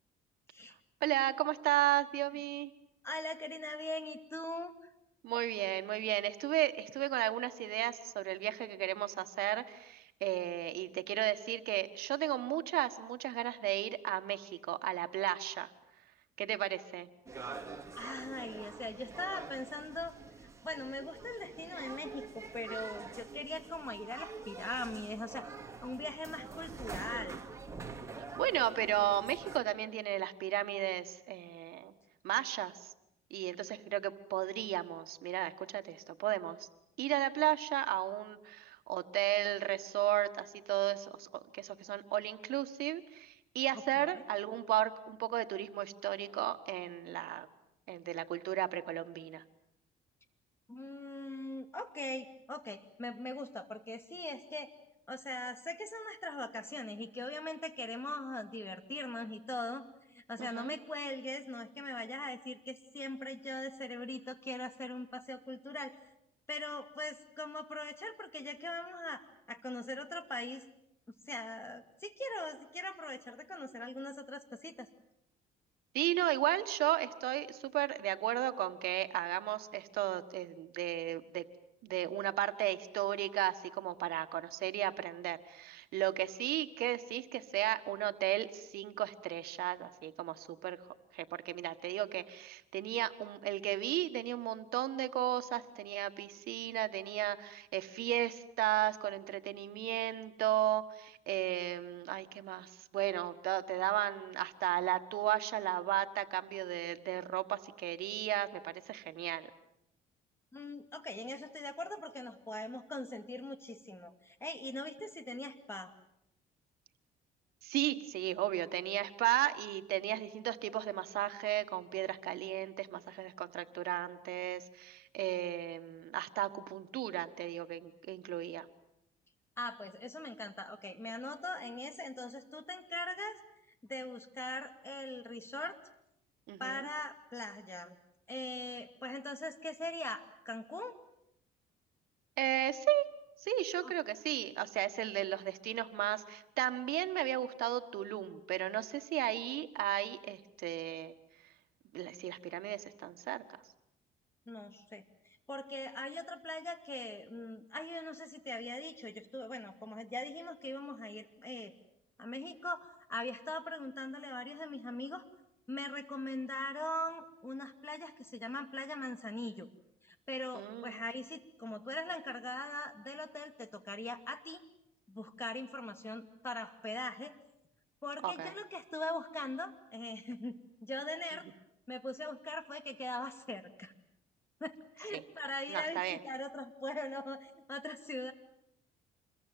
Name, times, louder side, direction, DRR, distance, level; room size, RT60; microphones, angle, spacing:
voice 1, 1.0-2.7 5.2-15.7 16.4-17.1 28.4-31.9 32.2-32.9 33.3-36.7 37.0-41.3 41.5-47.5 47.9-49.4 60.4-60.7 75.9-81.4 81.8-90.8 91.1-109.5 117.6-128.7 136.5-136.9 142.4-143.1 143.4-151.1 151.9-153.4 170.5-171.0 178.2-178.5 185.1-185.2 185.7-186.2, right 14 dB, 85° right, 9 dB, 1.5 m, -34 dB
voice 2, 3.0-4.7 18.0-20.1 20.6-25.5 25.8-27.4 44.0-44.2 50.7-54.7 55.1-66.0 66.5-70.6 71.3-74.9 110.5-115.9 129.6-133.4 133.9-135.8 136.6-138.0 138.3-141.0 143.8-143.9 154.5-161.7 162.2-165.2 165.7-169.7 170.0-174.6 175.1-177.3 178.0-181.5 181.9-183.9 184.6-188.3, left 1 dB, 15° left, 10 dB, 2.4 m, -41 dB
sound 1, 17.3-29.6, right 4 dB, 20° right, 2.1 m, -46 dB
27.0 x 22.5 x 9.3 m, 0.78 s
cardioid pair, 130°, 15 cm